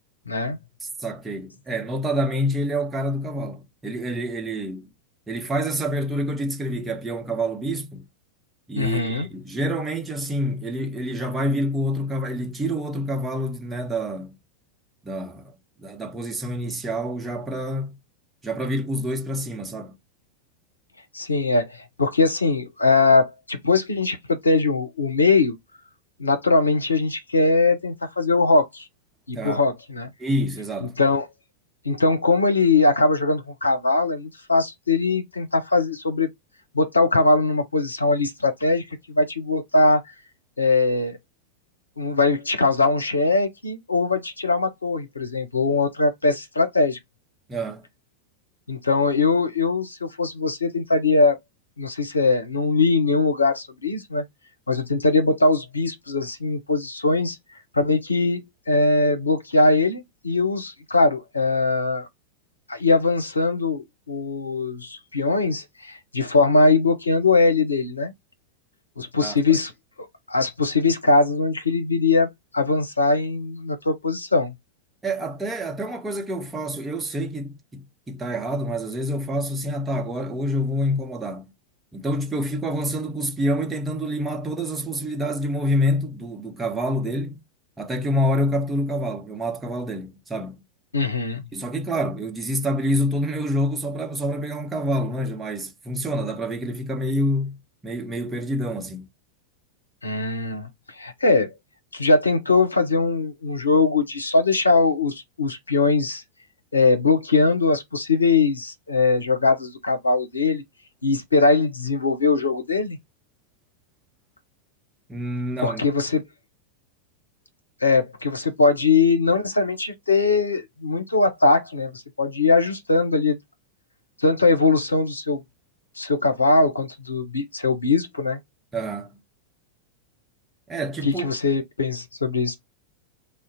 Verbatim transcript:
né? Saquei. É, notadamente ele é o cara do cavalo. Ele, ele, ele, ele faz essa abertura que eu te descrevi, que é peão, cavalo, bispo, Uhum. e geralmente assim, ele, ele já vai vir com o outro cavalo, ele tira o outro cavalo, né, da, da, da, da posição inicial já para já para vir com os dois para cima, sabe? Sim, é. Porque assim, ah, depois que a gente protege o, o meio, naturalmente a gente quer tentar fazer o rock, ir pro Tá. rock, né? Isso, exato. Então, então como ele acaba jogando com o cavalo, é muito fácil dele tentar fazer sobre botar o cavalo numa posição ali estratégica que vai te botar é, um, vai te causar um cheque ou vai te tirar uma torre, por exemplo, ou outra peça estratégica. Ah, Então, eu, eu, se eu fosse você, tentaria, não sei se é, não li em nenhum lugar sobre isso, né? Mas eu tentaria botar os bispos assim em posições para meio que é, bloquear ele e os, claro, é, ir avançando os peões de forma a ir bloqueando o L dele, né? Os ah, tá. possíveis, as possíveis casas onde que ele viria avançar em, na tua posição. É, até, até uma coisa que eu faço, eu sei que, que, que tá errado, mas às vezes eu faço assim, ah tá, agora, hoje eu vou incomodar. Então, tipo, eu fico avançando com os peão e tentando limar todas as possibilidades de movimento do, do cavalo dele, até que uma hora eu capturo o cavalo, eu mato o cavalo dele, sabe? Uhum. E só que, claro, eu desestabilizo todo o meu jogo só para só para pegar um cavalo, manja, mas funciona, dá pra ver que ele fica meio, meio, meio perdidão, assim. Hum. É, tu já tentou fazer um, um jogo de só deixar os, os peões é, bloqueando as possíveis é, jogadas do cavalo dele e esperar ele desenvolver o jogo dele? Não, Porque você, é, porque você pode não necessariamente ter muito ataque, né? Você pode ir ajustando ali tanto a evolução do seu, do seu cavalo quanto do bi- seu bispo, né? ah, é, O que, que tipo, você pensa sobre isso?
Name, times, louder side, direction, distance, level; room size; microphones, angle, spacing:
voice 1, 0.3-0.6 8.8-9.3 21.1-21.7 22.0-25.6 26.2-28.8 29.3-30.1 31.0-31.3 31.8-36.3 36.7-40.0 40.6-41.2 42.0-47.0 48.7-51.4 51.8-54.2 54.7-57.4 57.7-62.1 62.7-68.1 69.0-69.7 70.3-74.5 90.9-91.4 100.0-100.7 101.0-101.5 101.9-106.2 106.7-110.6 111.0-113.0 115.6-116.2 117.8-123.4 124.2-125.4 126.0-128.4 131.0-132.5, left 3 dB, 80° left, 0.7 m, -21 dB
voice 2, 0.8-4.9 5.3-8.0 8.7-14.4 15.0-18.0 18.4-19.9 29.3-29.6 30.2-31.0 47.5-47.8 69.2-69.6 75.0-81.5 81.9-87.4 87.8-90.6 91.5-97.6 97.8-99.1 115.1-115.8 128.7-129.1 130.7-131.3, equal, 10° right, 0.9 m, -27 dB
3.7 x 2.1 x 3.9 m
figure-of-eight pair, 90°, 0 cm